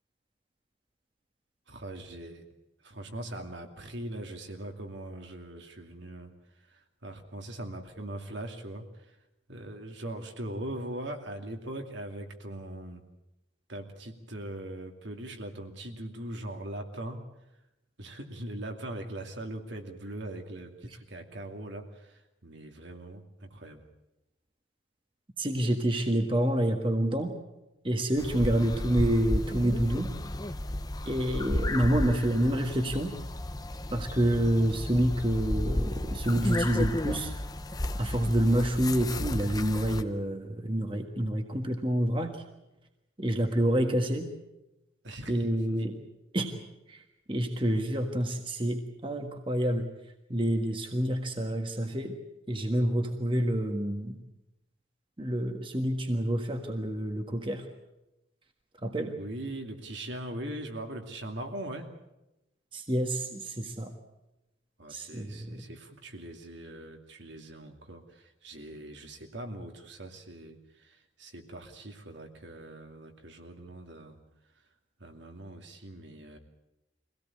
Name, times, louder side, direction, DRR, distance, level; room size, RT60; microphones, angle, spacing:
voice 1, 1.7-2.4 2.8-9.2 9.5-13.0 13.7-17.2 18.0-23.8 45.0-45.8 59.2-61.9 64.8-74.2 74.5-74.6 75.0-76.4, right 1 dB, 70° right, 4 dB, 2.5 m, -41 dB
voice 2, 25.4-27.3 27.8-30.1 31.0-33.1 33.9-37.3 37.9-42.4 43.2-44.3 45.3-46.0 46.3-47.0 47.3-49.9 50.3-52.2 52.5-54.2 55.2-57.7 58.8-59.2 62.7-63.9 64.9-65.6, right 1 dB, 25° right, 4 dB, 1.6 m, -28 dB
sound 1, 28.2-40.0, left 1 dB, 20° left, 0.8 m, -33 dB
24.0 x 17.5 x 8.6 m, 0.95 s
head